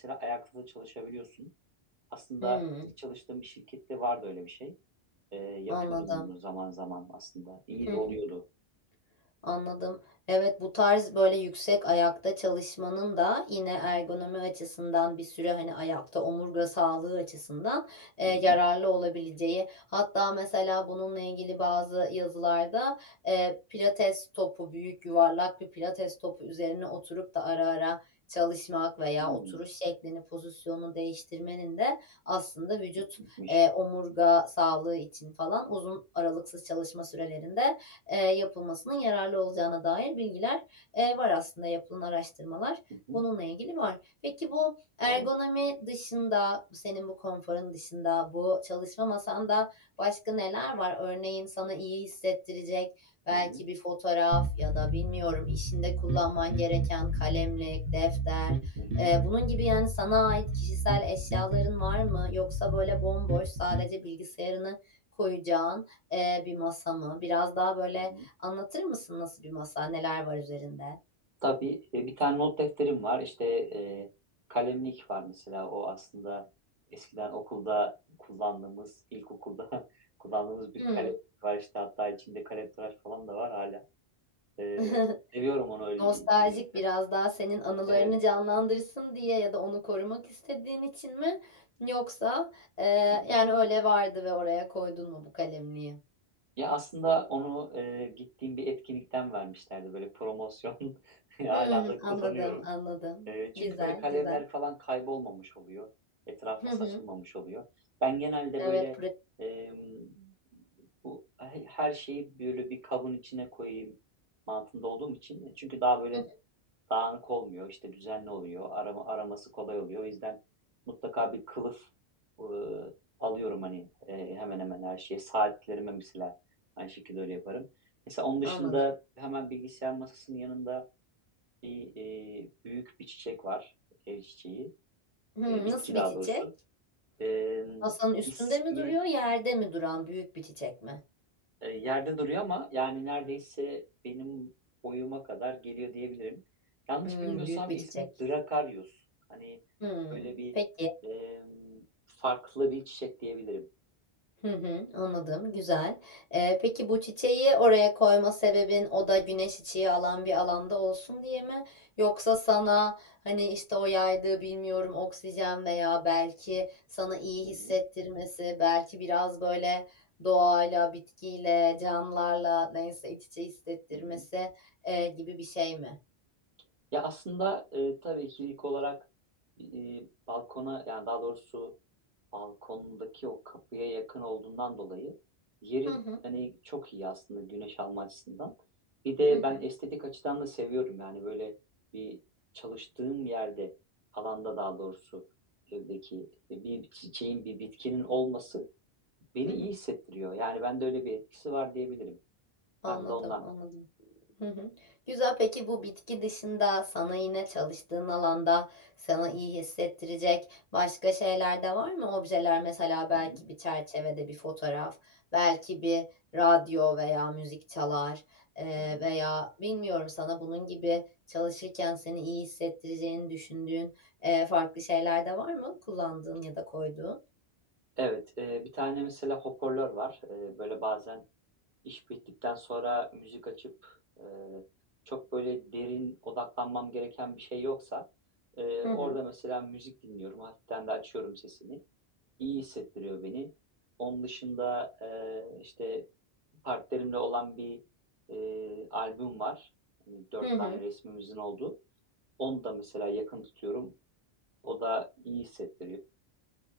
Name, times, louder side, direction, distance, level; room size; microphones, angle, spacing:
voice 1, 0.0-1.5 2.1-2.6 3.0-3.6 3.9-4.7 5.3-8.4 18.3-18.5 29.2-29.6 33.2-33.6 43.1-43.2 45.0-45.3 53.3-53.6 58.8-59.1 68.1-68.2 71.4-74.1 74.5-76.4 76.9-77.9 78.2-79.8 80.2-81.1 81.4-83.8 84.6-85.0 85.3-86.6 87.9-88.1 93.2-93.3 96.6-102.6 103.3-105.9 106.4-107.6 108.0-108.9 109.4-110.3 111.0-113.9 114.5-116.3 116.9-120.4 120.9-121.9 122.4-122.9 123.2-126.3 126.8-127.6 128.1-130.8 131.6-133.7 134.1-134.7 135.5-136.5 137.2-137.9 138.3-138.4 138.7-138.9 141.6-144.5 144.8-146.4 146.9-148.9 149.3-149.6 150.1-150.5 151.0-151.8 152.2-153.7 167.4-167.7 173.9-174.2 176.9-179.0 179.6-181.7 182.3-185.1 185.6-186.0 186.2-188.5 189.0-191.5 191.9-192.2 192.5-193.7 194.1-195.2 195.7-198.6 199.3-202.2 202.9-203.4 213.1-213.4 218.7-219.0 228.0-231.2 231.8-233.5 233.8-234.6 235.1-238.0 238.6-241.8 242.4-243.5 244.0-246.0 246.6-247.8 248.3-249.7 250.1-251.7 252.4-253.9 254.6-256.0, right 1 dB, 50° right, 1.1 m, -35 dB
voice 2, 2.4-2.9 5.7-6.3 7.9-8.0 9.4-10.0 10.3-28.0 28.3-33.1 33.5-42.8 43.1-44.0 44.2-49.7 50.0-52.9 53.3-58.6 59.0-64.8 65.2-65.8 66.1-71.0 80.8-81.1 84.8-85.2 86.0-96.0 101.5-104.4 106.6-107.0 108.6-109.1 128.4-128.7 135.4-136.0 136.3-136.4 137.8-141.0 147.0-148.0 149.8-150.9 154.4-169.9 170.2-174.5 174.8-176.0 185.9-186.2 189.3-189.4 199.4-199.6 202.8-203.8 204.4-204.7 205.1-214.9 215.3-216.1 216.3-218.2 218.6-223.9 224.2-227.2 238.8-239.1 250.4-250.8, left 2 dB, 40° left, 0.8 m, -30 dB
sound 1, 54.3-63.9, equal, 80° right, 1.0 m, -31 dB
2.9 x 2.3 x 2.3 m
omnidirectional pair, 1.1 m